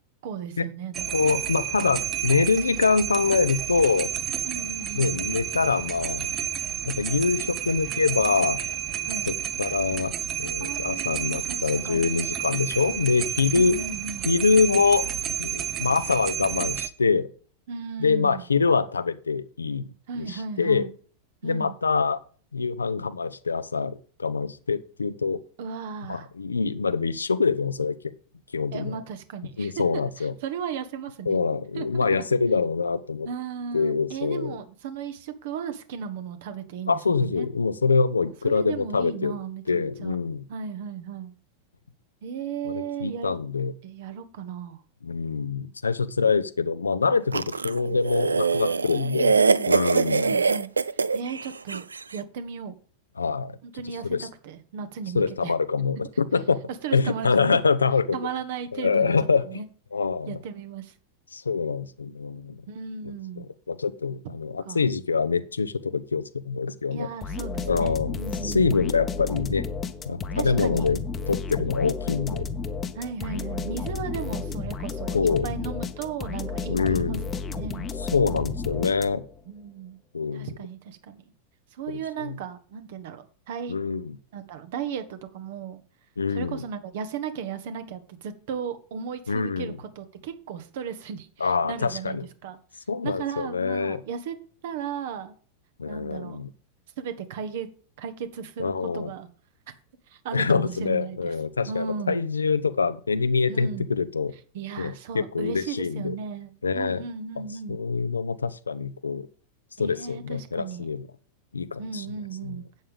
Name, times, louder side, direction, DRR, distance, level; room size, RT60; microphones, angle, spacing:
voice 1, 0.2-1.3 4.4-5.1 9.0-9.3 10.6-12.3 13.5-14.3 17.7-18.4 20.1-20.9 21.4-21.7 25.6-26.3 28.7-29.8 30.2-31.4 31.7-32.1 33.2-37.5 38.4-40.2 40.5-41.3 42.2-43.4 43.8-44.8 47.6-48.0 48.9-50.7 51.1-51.9 52.1-52.8 53.6-55.5 56.8-57.3 58.1-59.7 60.3-60.9 62.7-63.5 64.6-64.9 66.9-68.9 70.3-70.9 72.9-75.2 75.4-77.8 79.5-80.0 80.3-81.3 81.7-83.8 84.3-85.8 86.3-92.6 93.0-94.3 94.6-95.3 95.9-96.4 97.0-97.7 98.0-99.3 100.1-101.3 101.7-102.2 103.5-103.9 104.5-107.8 109.8-110.9 111.8-112.6, right 6 dB, 55° right, 10 dB, 1.4 m, -36 dB
sound 1, 0.9-16.9, right 10 dB, 30° right, 0.9 m, -31 dB
voice 2, 1.1-4.1 4.9-6.3 6.8-8.6 9.3-10.1 10.4-13.8 14.2-15.1 15.4-17.3 18.0-19.9 20.2-20.9 21.4-22.2 22.5-25.4 26.1-28.0 28.5-29.0 29.6-30.3 31.3-33.3 33.7-34.6 36.9-39.3 39.7-40.4 42.6-43.7 45.0-49.4 49.7-50.3 53.2-53.5 54.0-54.3 55.1-56.6 56.9-58.2 58.7-59.6 59.9-60.4 61.3-62.6 63.0-67.1 67.7-68.2 68.4-69.6 70.0-71.0 71.3-72.5 73.3-73.4 75.1-75.5 76.7-77.2 78.1-79.2 80.1-80.5 81.9-82.4 83.7-84.1 86.2-86.6 89.3-89.7 91.4-92.2 92.9-94.0 95.8-96.5 98.6-99.1 100.3-104.3 104.8-106.1 106.6-107.0 107.4-109.3 109.8-111.1 111.5-112.0 112.4-112.6, left 4 dB, 75° left, 13 dB, 0.7 m, -25 dB
sound 2, 47.3-52.0, right 4 dB, 75° right, 0.4 m, -23 dB
sound 3, 67.2-79.4, left 5 dB, 20° left, 1.1 m, -32 dB
11.5 x 8.7 x 3.6 m, 0.42 s
figure-of-eight pair, 90°, 0 cm